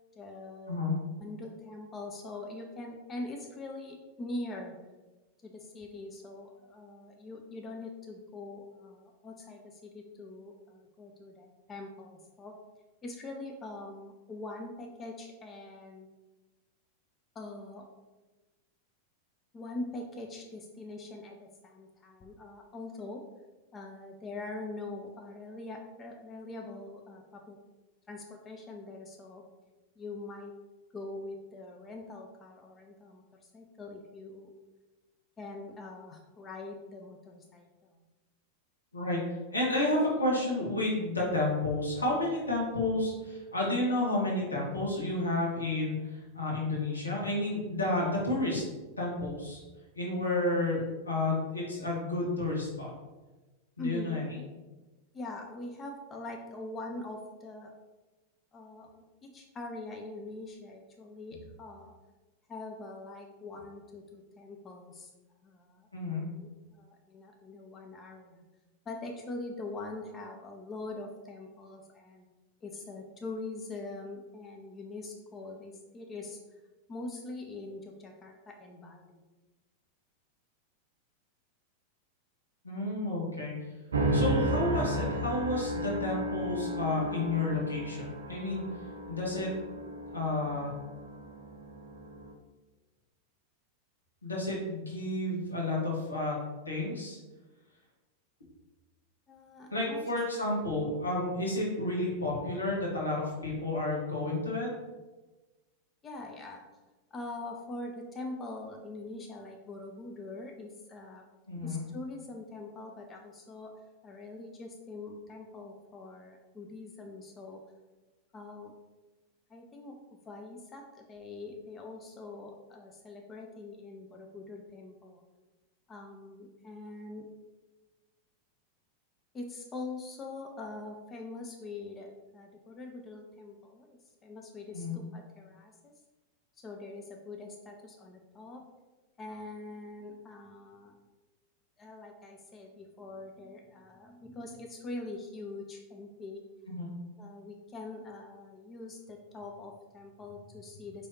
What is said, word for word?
the Mandu temple. So you can, and it's really near to the city. So uh, you you don't need to go uh, outside the city to uh, go to that temple. So it's really um, one package and uh, one package destination at the same time. Uh, although uh, there are no uh, relia- re- reliable uh, public transportation there, so you might go with the rental car or rental motorcycle if you can uh, ride the motorcycle. Right. And I have a question with the temples. How many temples? Uh, do you know how many temples you have in uh, Indonesia? I mean the the tourist temples in where uh it's a good tourist spot. Do you know Mhm. any? Yeah, we have uh, like uh, one of the uh, each area in Indonesia actually uh, have uh, like one to two temples uh, Mm-hmm. in uh, in a, in a one area. But actually, the one have a lot of temples, and it's a tourism and UNESCO. This it is mostly in Yogyakarta and Bali. Mm, okay. So how was it? How was the temples uh in your location? I mean, does it uh does it give a lot of uh things? Uh, Like for actually, example, um, is it really popular that a lot of people are going to it? yeah, yeah. Uh, for the temple in Indonesia, like Borobudur, is uh, is Mm-hmm. tourism temple, but also a religious tem- temple for Buddhism. So um, I think Vaisak they they also uh, celebrating in Borobudur temple, um, and it's also uh, famous with uh, the Borobudur temple. It's famous with its Mm-hmm. stupa terraces. So there is a Buddha statue on the top, and uh, uh, like I said before, there uh, because it's really huge and big, Mm-hmm. uh, we can uh, use the top of temple to see the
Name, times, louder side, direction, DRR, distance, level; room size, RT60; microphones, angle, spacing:
voice 1, 0.2-0.8 1.2-4.8 5.4-12.6 13.0-16.1 17.4-17.9 19.5-23.2 23.7-27.6 28.1-29.4 30.0-30.5 30.9-34.5 35.4-38.0 53.8-54.2 55.1-57.7 58.5-61.9 62.5-65.1 65.4-65.9 66.2-68.4 68.9-72.3 72.6-76.6 76.9-79.2 99.3-100.0 106.0-106.6 107.1-111.2 111.6-113.7 114.0-117.6 118.3-118.7 119.5-120.0 120.3-125.2 125.9-127.2 129.3-135.9 136.6-138.6 139.2-140.9 141.8-146.4 147.2-151.1, left 2 dB, 25° left, 2 dB, 0.4 m, -43 dB
voice 2, 0.7-1.0 38.9-39.2 39.5-48.6 49.0-49.6 49.9-52.9 53.8-54.2 65.9-66.2 82.6-83.6 84.1-88.6 89.1-89.5 90.1-90.7 94.2-96.4 96.6-97.2 99.7-104.7 111.5-111.8 134.7-135.0 146.7-146.9, left 2 dB, 80° left, -3 dB, 1.1 m, -31 dB
sound 1, 83.9-92.3, right 1 dB, 70° right, 0.4 m, -34 dB
4.6 x 2.9 x 2.8 m, 1.2 s
figure-of-eight pair, 90°, 0 cm